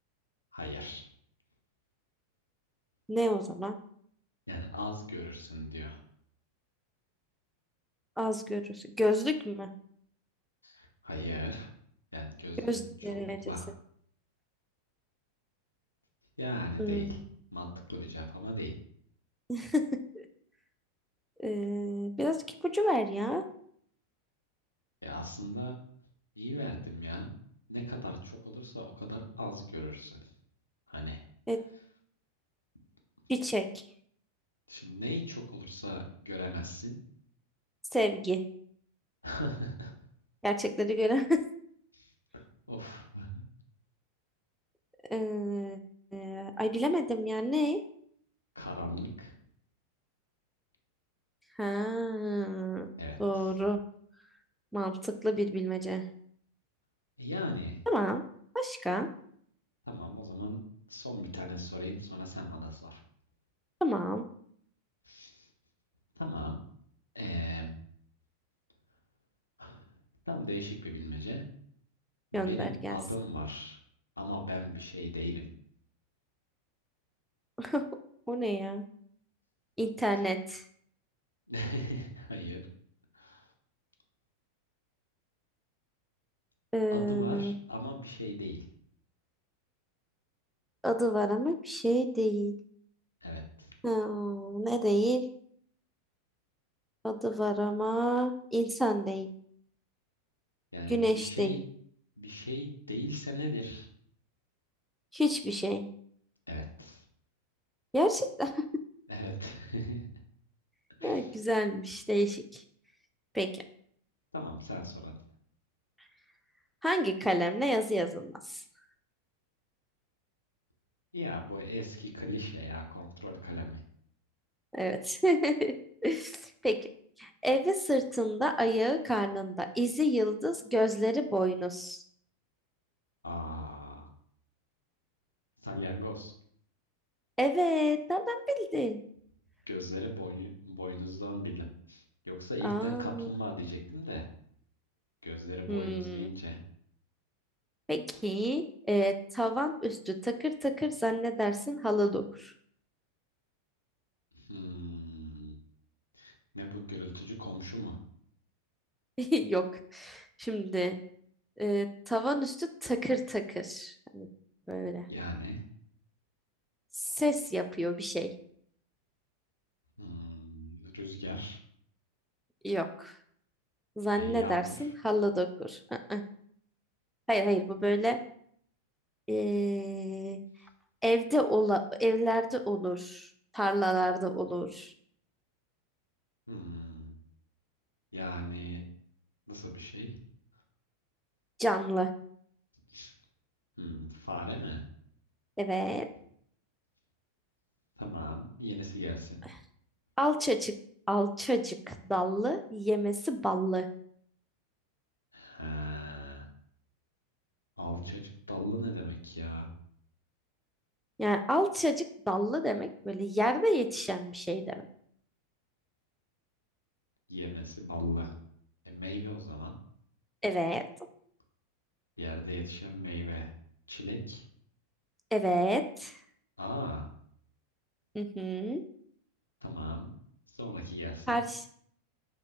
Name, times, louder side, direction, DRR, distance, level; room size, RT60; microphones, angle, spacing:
voice 1, 0.5-1.1 4.5-6.0 10.6-11.7 12.1-13.1 13.4-13.7 16.4-17.2 17.5-18.7 25.0-25.8 26.4-27.3 27.7-30.3 30.9-31.2 34.7-36.9 39.2-39.9 41.9-43.3 48.6-49.3 53.0-53.6 57.2-57.8 59.9-60.6 60.9-63.0 65.0-65.5 66.2-66.6 67.1-67.8 69.6-69.8 70.3-71.4 72.3-73.8 74.2-75.5 81.5-82.6 83.1-83.5 86.9-88.7 93.2-93.7 100.7-101.6 102.2-103.9 106.5-107.0 109.1-110.1 111.0-111.3 114.3-115.1 121.1-123.8 133.2-134.1 135.6-136.3 139.7-144.3 145.2-146.6 154.3-155.5 156.1-158.0 165.1-165.6 170.0-171.6 174.2-174.9 186.5-187.2 188.1-188.8 189.5-190.2 192.9-193.1 193.8-194.9 198.0-199.4 205.3-206.5 207.8-209.7 217.3-218.3 218.8-219.8 222.2-223.5 223.9-224.5 226.6-227.1 229.6-230.1 230.5-231.4, left 1 dB, 90° left, 3 dB, 0.4 m, -38 dB
voice 2, 3.1-3.8 8.2-9.7 12.6-13.4 16.8-17.2 19.5-19.8 20.1-20.2 21.4-23.4 31.5-31.6 33.3-33.7 37.9-38.4 40.4-41.4 45.1-45.8 46.1-47.8 51.6-52.9 53.2-53.8 54.7-56.0 57.9-58.2 58.5-59.1 63.8-64.2 72.3-73.0 77.6-77.9 78.3-78.8 79.8-80.6 86.7-87.5 90.8-92.5 93.8-95.2 97.0-99.3 100.9-101.6 105.1-105.8 107.9-108.6 111.0-112.6 113.3-113.6 116.8-118.6 124.7-125.7 126.0-126.8 127.2-132.0 137.4-139.0 142.6-143.3 145.7-146.3 147.9-152.5 159.2-159.7 159.9-161.0 161.6-164.3 164.7-165.1 167.0-168.3 172.6-173.1 174.0-176.2 177.3-178.2 179.3-180.4 181.0-183.3 183.5-184.9 191.6-192.1 195.6-196.1 200.2-200.7 201.1-203.9 211.2-214.8 220.4-220.8 225.3-226.2 228.1-228.8 231.3-231.6, equal, ahead, 5 dB, 0.3 m, -30 dB
2.8 x 2.2 x 3.2 m, 0.64 s
figure-of-eight pair, 90°, 0 cm